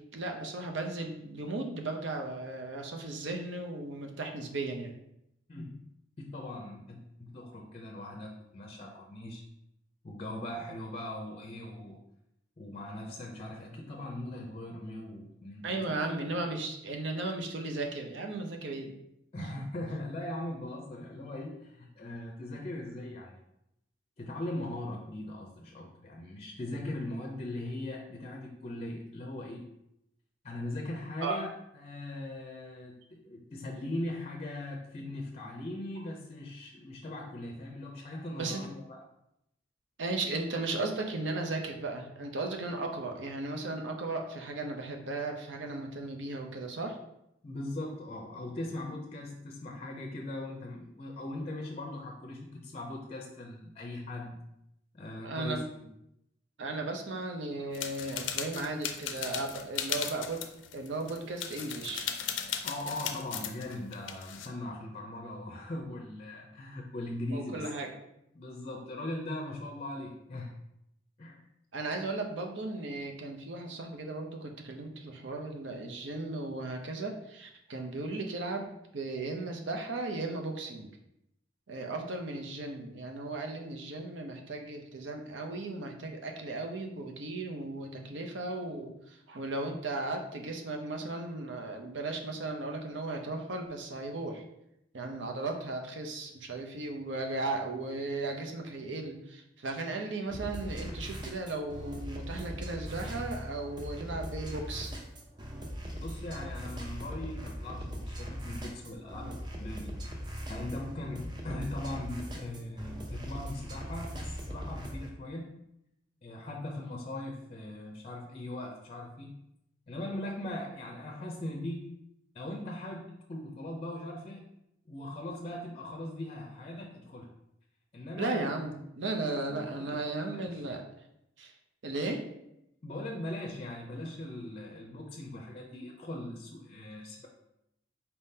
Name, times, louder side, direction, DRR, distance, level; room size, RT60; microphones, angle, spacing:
voice 1, 0.1-4.9 15.6-18.9 19.4-19.5 31.2-31.4 38.4-38.6 40.0-47.0 55.2-55.6 56.6-60.4 60.7-62.1 67.3-67.9 71.7-80.9 81.7-94.4 94.9-104.9 128.2-130.8 131.4-131.5 131.8-132.2, right 2 dB, 75° right, 3 dB, 0.6 m, -36 dB
voice 2, 5.5-5.8 6.2-9.4 10.0-12.0 12.6-15.9 19.3-23.4 24.2-29.6 30.4-31.5 31.7-39.0 47.4-54.4 54.9-55.9 62.6-67.6 68.3-70.6 71.2-71.4 106.0-110.0 110.5-115.5 116.2-119.4 119.9-121.9 122.3-124.4 124.9-127.3 127.9-128.4 129.2-130.6 132.8-137.3, left 1 dB, 30° left, 0 dB, 0.5 m, -40 dB
sound 1, 57.7-64.5, left 8 dB, 90° left, 0.4 m, -37 dB
sound 2, 100.3-115.1, equal, 25° right, 0.5 m, -40 dB
4.2 x 3.7 x 2.7 m, 0.81 s
head